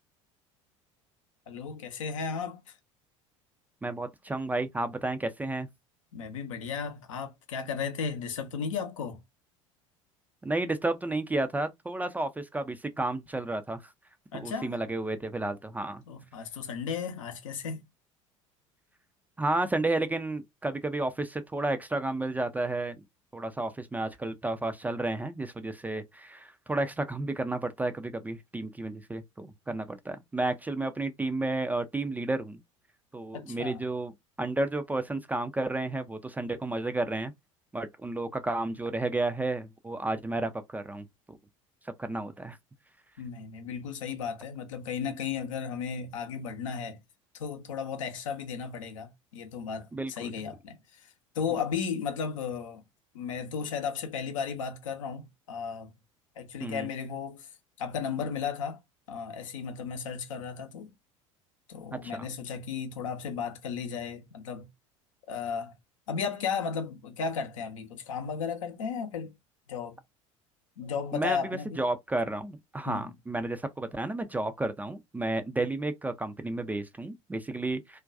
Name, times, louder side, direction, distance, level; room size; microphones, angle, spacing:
voice 1, 1.5-2.7 6.1-9.2 14.3-14.7 16.1-17.8 33.3-33.8 43.2-47.0 47.3-52.8 53.1-55.9 56.4-57.5 57.8-58.8 59.1-60.9 61.7-64.7 65.3-65.8 66.1-69.3 69.7-70.0 70.8-71.8 72.9-73.1, left 6 dB, 70° left, 0.6 m, -35 dB
voice 2, 3.8-5.7 10.4-13.9 14.3-16.0 19.4-23.0 23.3-32.6 33.1-34.1 34.4-37.3 37.7-41.4 41.8-42.6 49.9-50.3 56.6-56.9 61.9-62.3 71.1-78.0, right 2 dB, 10° right, 0.3 m, -32 dB
2.4 x 2.2 x 2.4 m
figure-of-eight pair, 65°, 17 cm